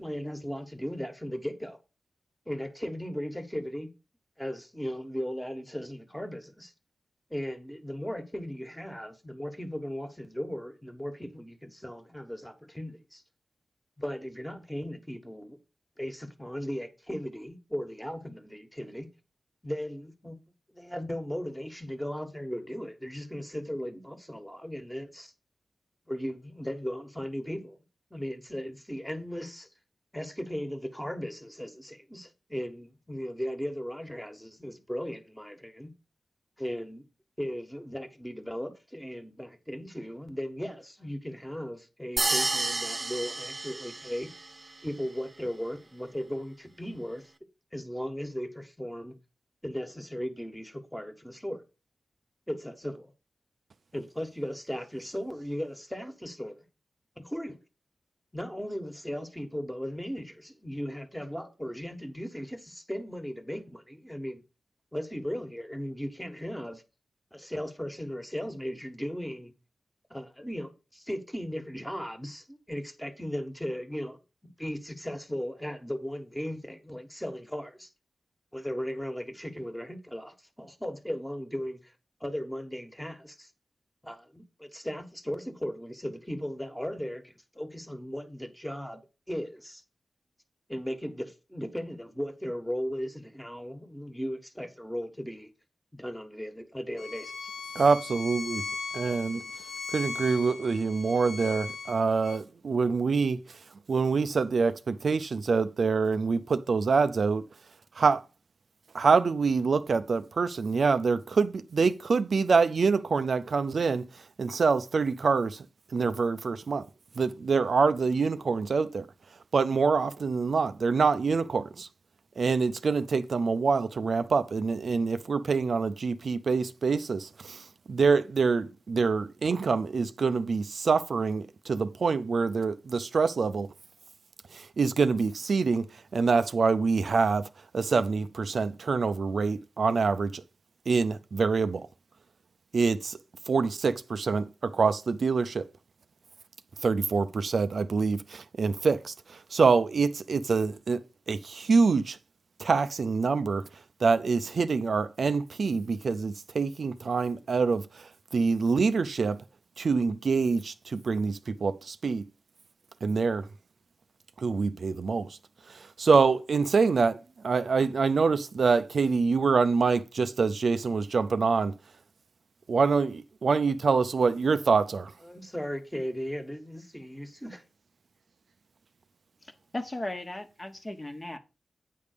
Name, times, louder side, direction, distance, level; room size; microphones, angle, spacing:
voice 1, 0.0-1.8 2.4-3.9 4.4-6.7 7.3-13.2 14.0-15.6 16.0-19.1 19.6-20.4 20.7-25.3 26.1-27.8 28.1-29.7 30.1-35.9 36.6-37.0 37.4-44.3 44.8-47.2 47.7-49.1 49.6-51.6 52.5-53.1 53.9-56.6 57.2-57.6 58.3-64.4 64.9-66.8 67.3-69.5 70.1-77.9 78.5-81.9 82.2-83.5 84.0-89.0 89.3-89.8 90.7-95.5 95.9-97.5 175.2-177.6, equal, 5° left, 1.4 m, -37 dB
sound 1, 42.2-44.5, right 2 dB, 35° right, 0.7 m, -30 dB
Bowed string instrument, 97.0-102.4, left 4 dB, 85° left, 0.8 m, -38 dB
voice 2, 97.7-98.6 98.9-99.4 99.9-103.4 103.9-107.4 108.0-108.2 108.9-114.0 114.4-115.6 115.9-116.9 117.2-119.1 119.5-121.9 122.4-133.7 134.5-135.9 136.1-137.5 137.7-140.4 140.9-141.9 142.7-143.2 143.5-145.7 146.8-152.2 152.6-153.6 154.0-159.4 159.8-162.2 163.0-163.5 164.4-165.4 165.7-167.2 167.4-171.8 172.7-175.1, right 4 dB, 70° right, 0.5 m, -26 dB
voice 3, 179.4-181.4, left 1 dB, 25° left, 1.1 m, -37 dB
9.3 x 3.5 x 6.7 m
wide cardioid pair, 90°, 0 cm